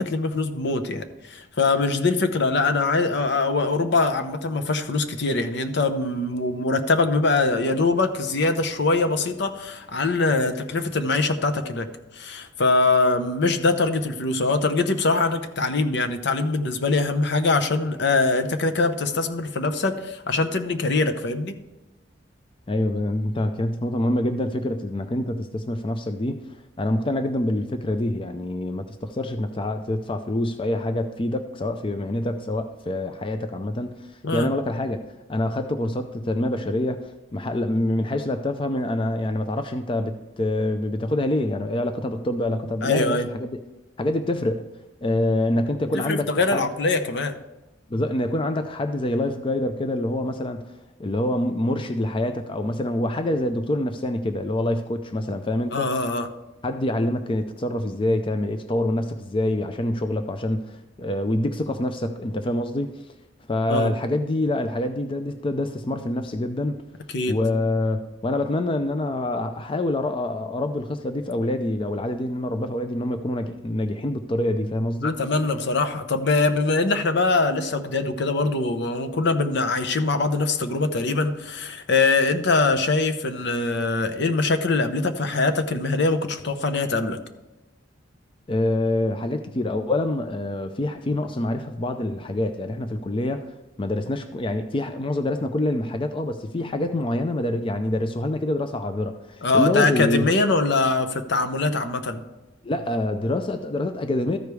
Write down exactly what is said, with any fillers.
هتلم فلوس بموت يعني. فمش دي الفكره، لا انا عايز اوروبا عامه ما فيهاش فلوس كتير يعني. انت م- مرتبك بيبقى يا دوبك زياده شويه بسيطه عن تكلفه المعيشه بتاعتك هناك. فمش ده تارجت الفلوس. هو تارجتي بصراحه انا التعليم، يعني التعليم بالنسبه لي اهم حاجه، عشان آه انت كده كده بتستثمر في نفسك عشان تبني كاريرك، فاهمني؟ ايوه، انت اتكلمت في نقطه مهمه جدا، فكره انك انت تستثمر في نفسك دي. انا مقتنع جدا بالفكره دي. يعني ما تستخسرش انك تع- تدفع فلوس في اي حاجه تفيدك، سواء في مهنتك سواء في حياتك عامه. يعني انا اقول اه. لك على حاجه، انا اخدت كورسات تنميه بشريه محل من حيث لا تفهم. انا يعني ما تعرفش انت بت بتاخدها ليه، يعني ايه علاقتها بالطب، ايه علاقتها ب- لا يا ايوه باشا، ايوه. الحاجات دي الحاجات دي بتفرق. آه، انك انت يكون تفرق في عندك تغيير حد، العقليه كمان. بالظبط، ان يكون عندك حد زي لايف جايدر كده، اللي هو مثلا اللي هو مرشد لحياتك، او مثلا هو حاجه زي الدكتور النفساني كده، اللي هو لايف كوتش مثلا، فاهم اه انت؟ اه اه. حد يعلمك تتصرف ازاي، تعمل ايه، تطور من نفسك ازاي عشان شغلك وعشان آه، ويديك ثقه في نفسك، انت فاهم قصدي؟ اه فالحاجات دي، لا الحاجات دي ده, ده, ده استثمار في النفس جدا. و... اكيد. وانا بتمنى ان انا احاول أر- اربي الخصله دي في اولادي، او العاده دي ان انا اربيها في اولادي، ان هم يكونوا ناجح- ناجحين بالطريقه دي، فاهم قصدي؟ اتمنى بصراحه. طب بما ان احنا بقى لسه جداد وكده برضو كنا بن عايشين مع بعض نفس التجربه تقريبا، اه انت شايف ان اه ايه المشاكل اللي قابلتك في حياتك المهنيه ما كنتش متوقع ان هي تقابلك؟ آه، حاجات كتير. اولا آه، في في نقص معرفه في بعض الحاجات. يعني احنا في الكليه ما درسناش، يعني في ح- معظم درسنا كل الحاجات، اه بس في حاجات معينه ما در... يعني درسوها لنا كده دراسه عابره. اه اللي هو ده زي ايه؟ اكاديميا ولا في التعاملات عامه؟ لا، دراسه دراسات اكاديميه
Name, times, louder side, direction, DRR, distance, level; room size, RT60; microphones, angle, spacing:
voice 1, 0.0-11.9 12.1-21.6 34.2-34.5 42.8-43.3 45.9-47.3 55.7-56.3 63.7-63.9 67.1-67.4 75.0-87.2 99.4-102.2, left 3 dB, 65° left, 9 dB, 0.8 m, -23 dB
voice 2, 22.7-26.4 26.8-33.9 34.3-43.6 44.0-44.7 45.0-46.7 47.9-55.9 56.6-63.0 63.5-66.8 67.3-75.2 88.5-93.5 93.8-100.2 102.6-104.4, left 1 dB, 30° left, 8 dB, 0.5 m, -26 dB
13.5 x 5.1 x 4.7 m, 1.0 s
head